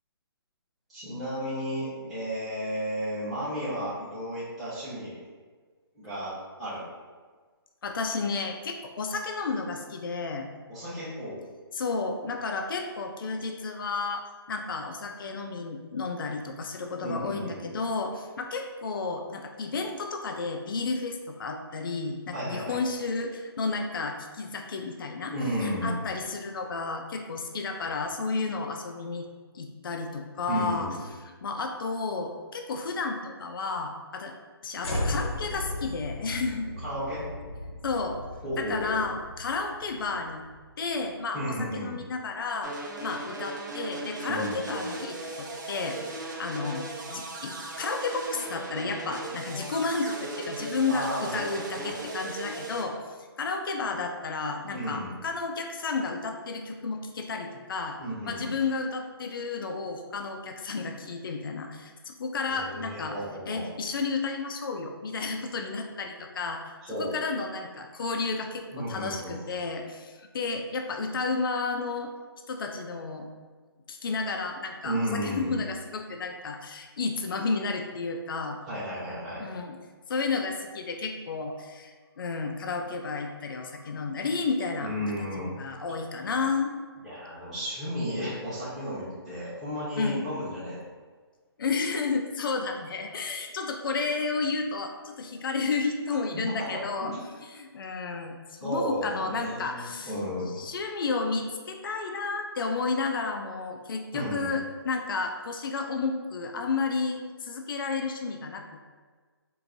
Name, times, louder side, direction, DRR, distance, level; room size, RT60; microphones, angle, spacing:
voice 1, 0.9-5.1 5.9-6.8 10.7-11.4 17.0-17.6 22.3-22.8 25.3-25.9 30.5-30.9 36.8-37.3 38.4-39.0 41.3-41.9 44.3-44.5 50.9-51.4 51.7-52.0 54.7-55.1 58.0-58.5 62.5-63.7 66.8-67.1 68.7-69.4 74.8-75.5 78.7-79.4 84.8-85.5 87.0-90.8 97.0-97.2 98.6-100.5 104.1-104.5, equal, ahead, -16 dB, 0.7 m, -33 dB
voice 2, 7.8-10.5 11.7-25.3 25.6-29.3 29.5-30.9 31.4-34.3 34.6-36.7 37.8-38.2 38.6-40.4 40.8-42.7 43.0-58.0 58.2-63.2 63.5-66.6 67.0-72.1 72.5-73.3 73.9-78.6 79.4-79.8 80.1-84.9 85.6-86.7 90.0-90.2 91.6-97.1 97.5-100.1 100.5-108.6, left 4 dB, 55° left, 3 dB, 0.4 m, -32 dB
sound 1, 34.8-41.1, left 1 dB, 80° left, 1.0 m, -36 dB
sound 2, 42.6-52.8, right 2 dB, 45° right, 0.6 m, -37 dB
4.5 x 2.6 x 2.6 m, 1.4 s
hypercardioid pair, 165°, 13 cm